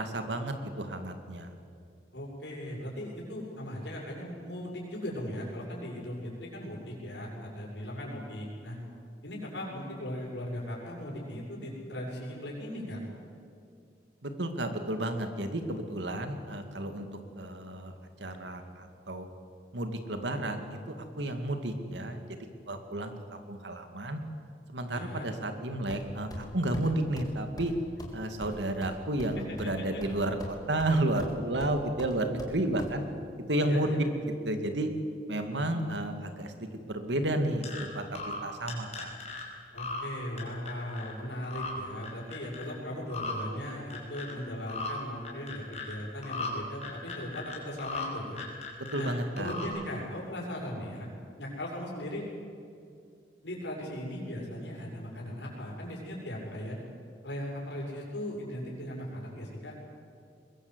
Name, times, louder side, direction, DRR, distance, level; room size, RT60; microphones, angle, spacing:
voice 1, 0.0-1.5 14.2-17.1 17.4-17.9 18.2-19.3 19.7-22.4 22.7-24.2 24.7-27.7 28.1-33.0 33.5-34.1 34.4-34.9 35.3-39.1 48.8-49.6, right 1 dB, 90° right, 6 dB, 2.4 m, -32 dB
voice 2, 2.1-8.8 9.2-13.0 24.9-25.3 29.8-29.9 33.6-34.0 39.7-48.4 48.9-49.1 49.4-51.1 51.4-52.3 53.4-56.8 57.2-59.7, left 1 dB, 80° left, -2 dB, 7.2 m, -38 dB
sound 1, 25.9-26.5 26.7-26.9 27.2-27.3 27.6-27.7 28.0-28.1 28.4-29.7 30.0-30.5 30.8-31.3 31.6-32.9, left 1 dB, 20° left, 3.4 m, -42 dB
sound 2, 37.6-37.8 38.1-38.4 38.7-39.4 39.8-40.0 40.4-41.1 41.4-41.7 42.0-42.7 43.1-43.3 43.7-44.3 44.7-44.9 45.2-45.9 46.2-46.5 46.8-48.1 48.3-49.1 49.4-49.7, left 3 dB, 40° left, 5.2 m, -37 dB
22.0 x 22.0 x 8.2 m, 2.4 s
head